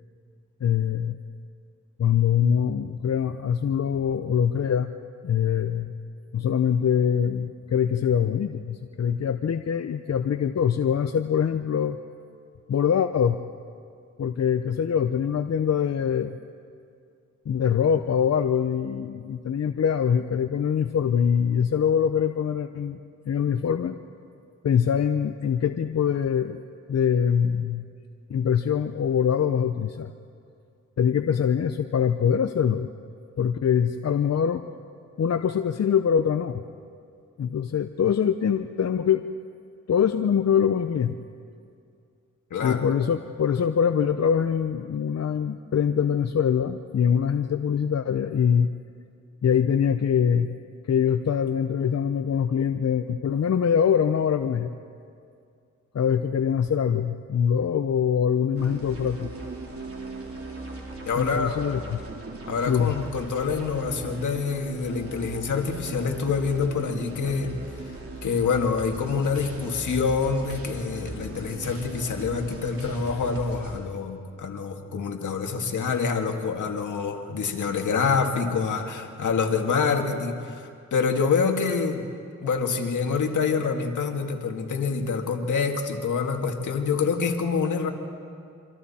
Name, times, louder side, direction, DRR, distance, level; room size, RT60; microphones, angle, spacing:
voice 1, 0.6-1.2 2.0-4.9 5.2-5.9 6.3-12.0 12.7-13.4 14.2-16.4 17.5-23.0 23.3-24.0 24.6-26.6 26.9-27.9 28.3-30.1 31.0-32.9 33.4-34.6 35.2-36.6 37.4-39.2 39.9-41.2 42.6-48.7 49.4-50.5 50.9-54.7 55.9-59.3 61.1-62.0 62.7-62.9, left 8 dB, 60° left, 8 dB, 0.7 m, -23 dB
voice 2, 42.5-42.8 61.1-61.6 62.5-67.9 68.2-82.1 82.4-87.9, left 5 dB, 80° left, 3 dB, 2.1 m, -26 dB
sound 1, 58.6-73.8, right 2 dB, 50° right, 4.0 m, -38 dB
26.5 x 26.0 x 4.3 m, 2.4 s
cardioid pair, 70°, 30 cm